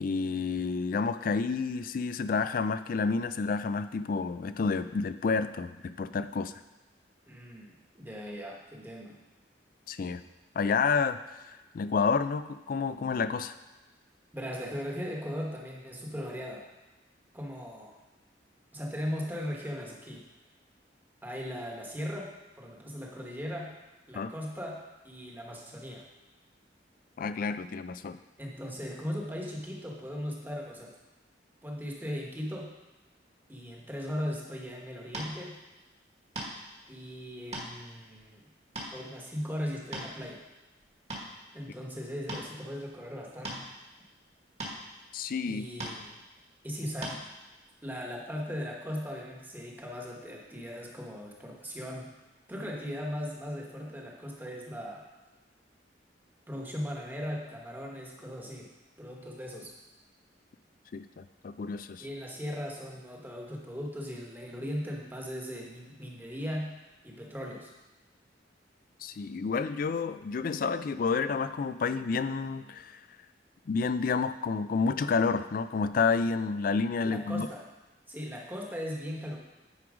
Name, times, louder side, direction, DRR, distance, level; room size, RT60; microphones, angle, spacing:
voice 1, 0.0-6.5 9.9-10.2 10.6-11.5 11.7-13.6 24.1-24.3 27.2-28.2 45.1-45.7 60.9-62.0 69.0-73.0 73.7-77.5, left 5 dB, 50° left, 12 dB, 0.4 m, -30 dB
voice 2, 7.3-9.1 14.3-16.7 17.3-17.9 18.7-20.2 21.2-22.3 22.6-23.7 24.1-26.1 28.4-30.9 31.6-32.7 33.5-35.6 36.9-38.4 38.9-40.4 41.5-43.7 45.5-46.2 46.6-47.2 47.8-52.1 52.5-55.0 56.5-58.7 59.0-59.7 62.0-66.7 67.0-67.7 77.0-77.6 78.1-79.4, equal, 10° right, -1 dB, 1.2 m, -38 dB
sound 1, 35.1-35.3 36.3-36.7 37.3-37.7 38.2-38.3 38.7-38.9 39.7-40.3 40.8-41.3 42.3-42.5 43.4-43.6 44.6-44.8 45.8-46.0 47.0-47.2, right 1 dB, 35° right, 1.4 m, -37 dB
9.8 x 4.6 x 5.0 m, 1.1 s
head